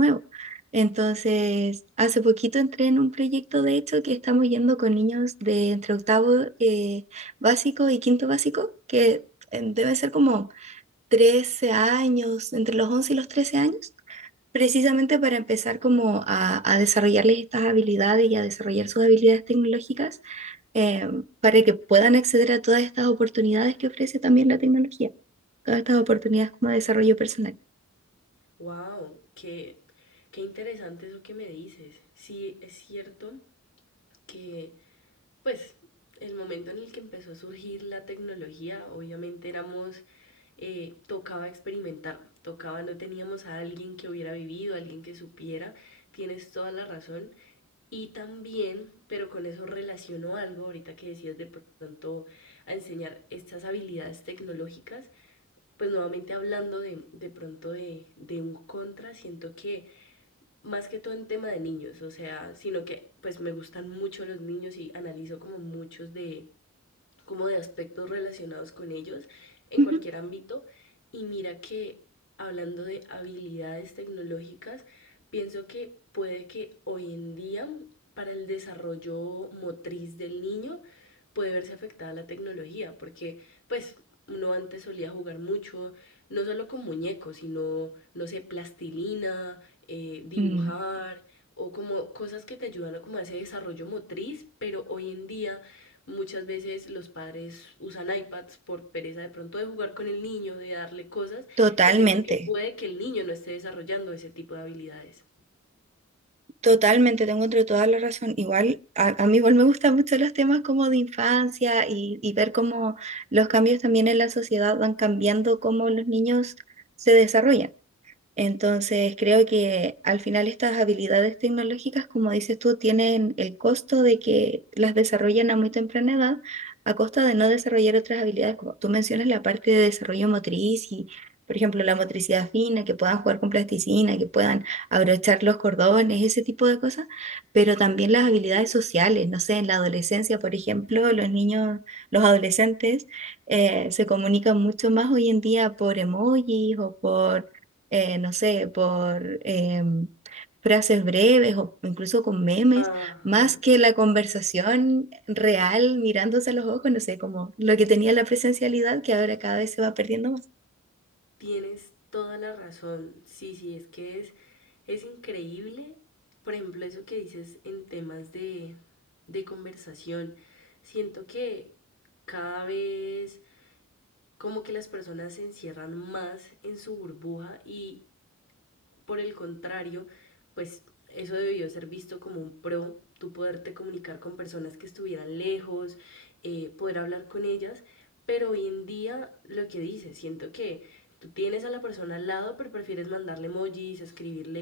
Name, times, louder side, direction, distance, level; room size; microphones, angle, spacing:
voice 1, 0.0-9.2 9.5-10.8 11.1-13.8 14.1-14.3 14.5-25.1 25.7-27.5 69.8-70.0 90.4-90.7 101.6-102.4 106.6-116.5 117.1-117.7 118.4-147.4 147.9-160.4, right 2 dB, 30° right, 0.7 m, -22 dB
voice 2, 15.6-16.1 26.8-27.3 28.6-33.4 34.3-34.7 35.4-35.7 36.2-47.5 47.9-55.3 55.8-60.2 60.6-66.5 67.3-72.0 72.4-77.9 78.2-83.9 84.3-91.2 91.6-105.2 138.0-138.7 152.7-153.6 161.4-161.9 162.1-165.9 166.4-168.8 169.3-171.6 172.3-173.6 174.4-178.0 179.1-180.8 181.1-194.6, left 1 dB, 60° left, 3.7 m, -36 dB
24.0 x 10.0 x 5.2 m
head